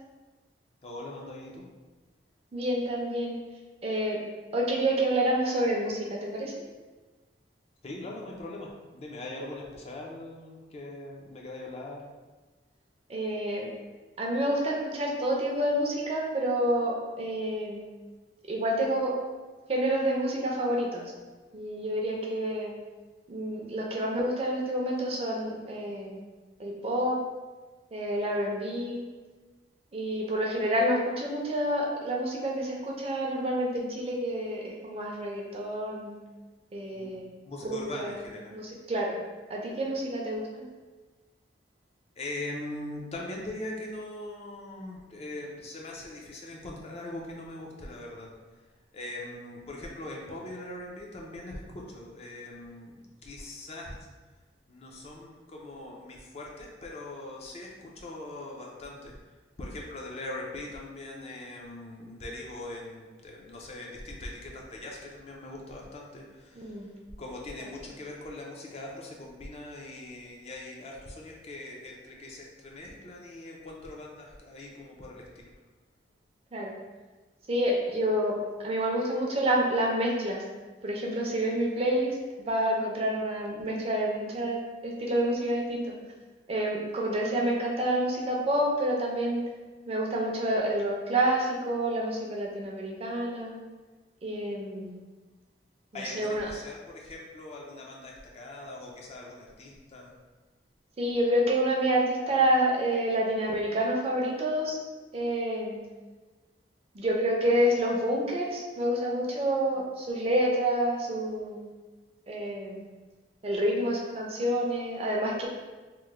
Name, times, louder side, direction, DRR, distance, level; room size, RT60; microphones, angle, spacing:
voice 1, 0.8-1.6 7.8-12.0 37.0-37.1 37.5-38.5 42.2-48.3 48.9-53.9 54.7-59.1 59.6-66.9 67.2-75.5 95.9-100.1, left 2 dB, 35° left, -1 dB, 0.4 m, -41 dB
voice 2, 2.5-3.4 3.8-4.2 4.5-6.5 13.1-13.7 14.2-17.8 18.5-19.1 19.7-21.0 21.5-22.7 23.3-26.2 26.6-27.2 27.9-29.0 29.9-36.2 36.7-37.3 37.6-38.2 38.5-39.2 39.5-40.6 66.6-66.9 76.5-76.7 77.5-80.4 80.8-85.9 86.5-89.4 89.9-93.6 94.2-95.0 95.9-96.5 101.0-104.8 105.1-105.8 106.9-111.7 112.3-112.9 113.4-115.5, right 1 dB, 30° right, -2 dB, 0.4 m, -28 dB
3.0 x 2.1 x 3.5 m, 1.3 s
head